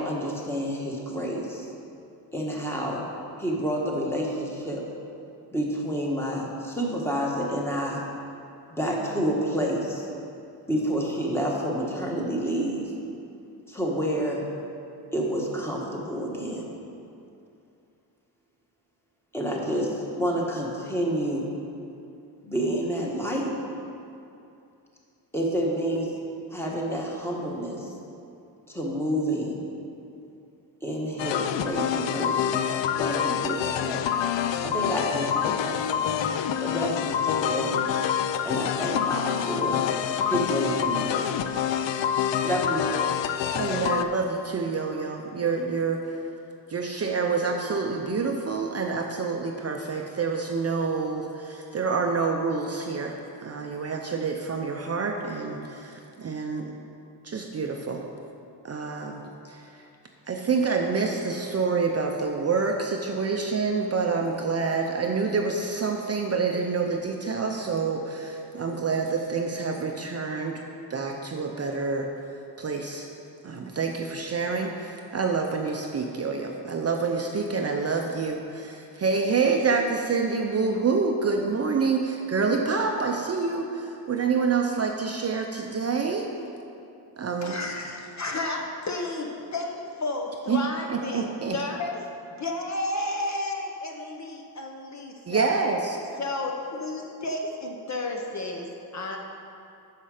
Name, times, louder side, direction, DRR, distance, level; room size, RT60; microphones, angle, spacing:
voice 1, 0.0-1.7 2.3-3.0 3.4-4.8 5.5-8.0 8.7-10.1 10.7-12.8 13.7-14.4 15.1-16.7 19.3-21.5 22.4-23.5 25.3-26.1 26.5-27.9 28.7-29.6 30.8-32.6 33.0-34.0 34.6-36.1 36.6-37.8 38.4-39.8 40.3-41.3 42.4-42.8, equal, 5° left, -2 dB, 1.2 m, -29 dB
sound 1, 31.2-44.0, left 9 dB, 75° left, 0.5 m, -26 dB
voice 2, 43.5-46.1 46.7-56.7 57.2-58.0 58.6-59.8 60.3-70.6 70.9-72.1 72.6-73.1 73.4-86.3 87.2-87.6 90.5-90.6 90.9-91.6 95.3-96.0, right 4 dB, 35° right, 2 dB, 0.5 m, -27 dB
voice 3, 87.4-92.1 92.4-95.6 96.2-99.2, left 2 dB, 40° left, 2 dB, 0.7 m, -32 dB
9.9 x 6.7 x 4.9 m, 2.6 s
wide cardioid pair, 155°, 44 cm